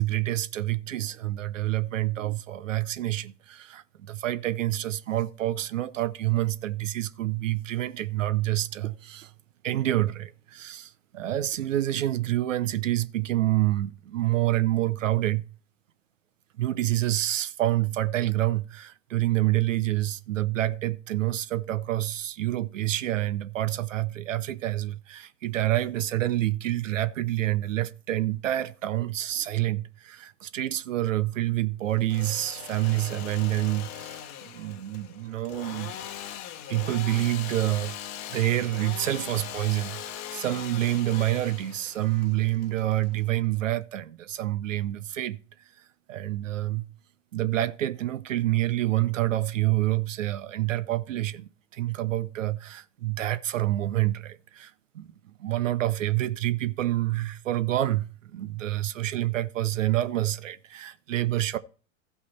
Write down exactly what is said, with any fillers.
greatest victories, uh, the development of uh, vaccination. The fight against uh, smallpox, you know, taught humans that disease could be prevented, not just uh, endured. Right? As civilizations grew and cities became more and more crowded, new diseases found fertile ground. During the Middle Ages, the Black Death, you know, swept across Europe, Asia, and parts of Afri- Africa as well. It arrived suddenly, killed rapidly, and left entire towns silent. Streets were uh, filled with bodies, families abandoned. Mm, No, people believed uh, the air itself was poison. Some blamed minorities, some blamed uh, divine wrath, and some blamed fate. And um, the Black Death, you know, killed nearly one third of Europe's uh, entire population. Think about uh, that for a moment, right? One out of every three people were gone. The social impact was enormous, right? Labor shortages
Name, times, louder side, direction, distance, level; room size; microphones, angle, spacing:
voice 1, 0.0-9.3 9.6-15.5 16.6-36.0 36.7-38.0 38.3-45.4 46.1-46.9 47.3-55.1 55.4-61.6, right 15 dB, 85° right, 0.8 m, -27 dB
Engine / Sawing, 31.9-43.6, left 10 dB, 45° left, 1.3 m, -40 dB
14.0 x 5.7 x 4.3 m
hypercardioid pair, 110°, 38 cm